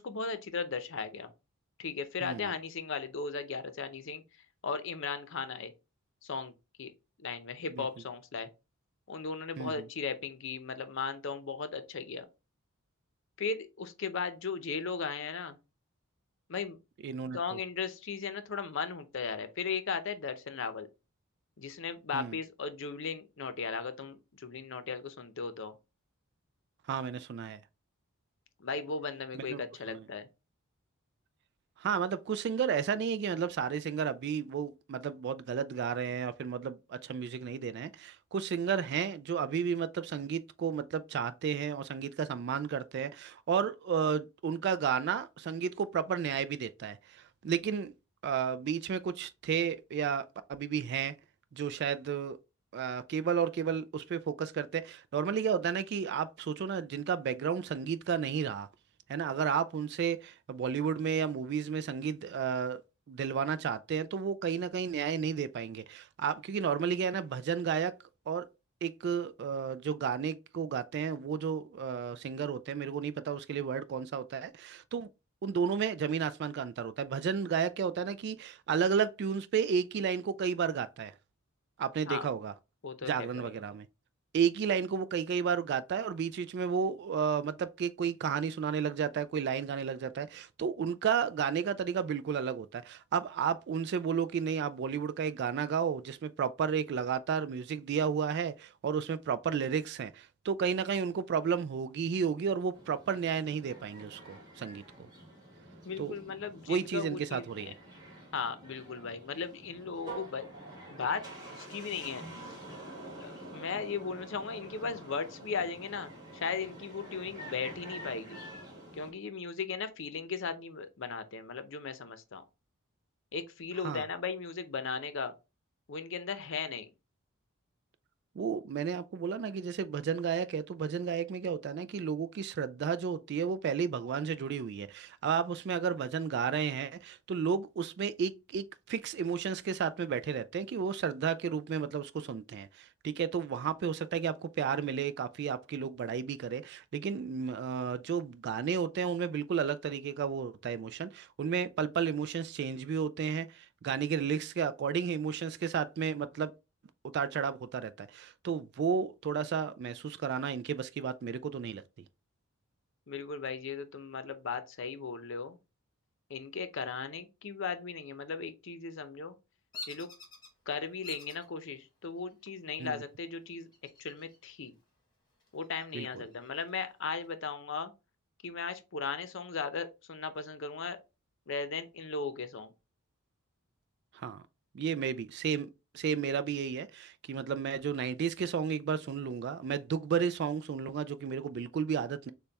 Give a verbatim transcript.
उसको बहुत अच्छी तरह दर्शाया गया। ठीक है, फिर आते हैं हम्म हनी सिंह वाले, दो हज़ार ग्यारह से हनी सिंह और इमरान खान आए सॉन्ग की लाइन में, हिप हॉप हम्म सॉन्ग्स लाए। उन दोनों ने बहुत हम्म अच्छी रैपिंग की, मतलब मानता हूँ बहुत अच्छा किया। फिर उसके बाद जो जे लोग आए हैं ना भाई, इन्होंने तो। सॉन्ग इंडस्ट्री से ना थोड़ा मन उठता जा रहा है। फिर एक आता है दर्शन रावल, जिसने हम्म वापिस, और जुबलिन नौटियाल, अगर तुम जुबलिन नौटियाल को सुनते हो तो हाँ, मैंने सुना है। भाई वो बंदा मेरे को मैंने एक उसको अच्छा सुना है। लगता है। हाँ, मतलब कुछ सिंगर ऐसा नहीं है कि मतलब सारे सिंगर अभी वो मतलब बहुत गलत गा रहे हैं या फिर मतलब अच्छा म्यूजिक नहीं दे रहे हैं। कुछ सिंगर हैं जो अभी भी मतलब संगीत को मतलब चाहते हैं और संगीत का सम्मान करते हैं, और अ, उनका गाना संगीत को प्रॉपर न्याय भी देता है। लेकिन अ, बीच में कुछ थे या अभी भी हैं जो शायद अ, केवल और केवल उस पर फोकस करते हैं। नॉर्मली क्या होता है ना कि आप सोचो ना, जिनका बैकग्राउंड संगीत का नहीं रहा है ना, अगर आप उनसे बॉलीवुड में या मूवीज में संगीत अ, दिलवाना चाहते हैं तो वो कहीं ना कहीं न्याय नहीं दे पाएंगे आप, क्योंकि नॉर्मली क्या है ना, भजन गायक और एक अ, जो गाने को गाते हैं वो जो सिंगर होते हैं, मेरे को नहीं पता उसके लिए वर्ड कौन सा होता है, तो उन दोनों में जमीन आसमान का अंतर होता है। भजन गायक क्या होता है ना कि अलग अलग ट्यून्स पे एक ही लाइन को कई बार गाता है, आपने हाँ देखा होगा वो तो है जागरण भाई। वगैरह में। एक ही लाइन को वो कई कई बार गाता है और बीच बीच में वो अ, मतलब कि कोई कहानी सुनाने लग जाता है, कोई लाइन गाने लग जाता है। तो उनका गाने का तरीका बिल्कुल अलग होता है। अब आप उनसे बोलो कि नहीं, आप बॉलीवुड का एक गाना गाओ जिसमें प्रॉपर एक लगातार म्यूजिक दिया हुआ है और उसमें प्रॉपर लिरिक्स हैं, तो कहीं ना कहीं उनको प्रॉब्लम होगी ही होगी और वो प्रॉपर न्याय नहीं दे पाएंगे उसको, संगीत को। तो बिल्कुल, मतलब वही जिनका चीज़ वो इनके साथ चीज हो रही नहीं है। है। हाँ बिल्कुल भाई, मतलब इन लोगों को ब- बात उसकी भी नहीं है। मैं ये बोलना चाहूंगा, इनके पास वर्ड्स भी आ जाएंगे ना, शायद इनकी वो ट्यूनिंग बैठ ही नहीं पाएगी। क्योंकि ये म्यूजिक है ना, फीलिंग के साथ नहीं ब- बनाते हैं, मतलब जो मैं समझता हूँ। एक फील होता है हाँ, ना भाई म्यूजिक बनाने का, वो इनके अंदर है नहीं। वो मैंने आपको बोला ना कि जैसे भजन गायक है, तो भजन गायक में क्या होता है ना कि लोगों की श्रद्धा जो होती है वो पहले ही भगवान से जुड़ी हुई है। अब आप उसमें अगर भजन गा रहे हैं तो लोग उसमें एक एक फिक्स इमोशंस के साथ में बैठे रहते हैं कि वो श्रद्धा के रूप में मतलब उसको सुनते हैं। ठीक है, तो वहां पे हो सकता है कि आपको प्यार मिले, काफी आपकी लोग बड़ाई भी करें, लेकिन अ, जो गाने होते हैं उनमें बिल्कुल अलग तरीके का वो होता है इमोशन। उनमें पल पल इमोशंस चेंज भी होते हैं, गाने के लिरिक्स के अकॉर्डिंग इमोशंस के साथ में मतलब उतार चढ़ाव होता रहता है। तो वो थोड़ा सा महसूस कराना इनके बस की बात मेरे को तो नहीं लगती। बिल्कुल भाई, ये तो तुम मतलब बात सही बोल रहे हो। इनके कराने की बात भी नहीं है, मतलब एक चीज ये समझो, ये लोग कर भी लेंगे ना कोशिश, तो वो चीज नहीं ला हम्म सकते जो चीज एक्चुअल में थी। वो टाइम नहीं आ बिल्कुल। सकता। मतलब मैं आज बताऊंगा कि मैं आज पुराने सॉन्ग ज्यादा सुनना पसंद करूंगा रेदर देन इन लोगों के सॉन्ग। हाँ, ये मैं भी सेम सेम मेरा भी यही है कि मतलब मैं जो नाइन्टीज के सॉन्ग एक बार सुन लूंगा, मैं दुख भरे सॉन्ग सुन लूंगा जो कि मेरे को बिल्कुल भी आदत नहीं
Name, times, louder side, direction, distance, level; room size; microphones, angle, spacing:
voice 1, 0.0-1.3 1.8-4.2 4.6-5.7 6.2-6.5 6.8-6.9 7.2-8.5 9.1-12.3 13.4-15.6 16.5-16.8 17.3-20.9 21.6-25.8 28.6-30.3 82.1-82.2 82.8-83.5 105.8-107.7 108.3-110.5 110.9-112.2 113.2-118.4 118.9-122.4 123.3-125.3 125.9-126.9 163.1-165.6 166.3-169.3 169.9-170.1 170.7-173.7 174.0-174.7 175.5-177.9 178.4-181.0 181.5-182.7, left 5 dB, 65° left, 0.6 m, -37 dB
voice 2, 17.0-17.4 22.1-22.4 26.9-27.6 29.3-30.0 31.8-47.9 48.2-51.1 51.5-52.4 52.7-58.7 59.1-62.8 63.1-67.9 68.3-68.5 68.8-75.1 75.4-81.1 81.8-82.5 83.0-83.9 84.3-105.1 106.0-106.1 106.7-107.7 123.8-124.0 128.4-156.5 157.1-161.8 172.8-173.0 175.9-176.1 184.1-184.4 184.7-185.7 185.9-192.3, right 7 dB, 55° right, 0.3 m, -32 dB
sound 1, 102.7-119.1, right 1 dB, 20° right, 2.2 m, -48 dB
Bird vocalization bird call bird song, 169.7-170.5 171.0-171.5 172.0-172.5 173.7-174.5 174.8-174.9 175.4-176.8, left 3 dB, 20° left, 1.4 m, -46 dB
6.7 x 2.2 x 3.4 m
head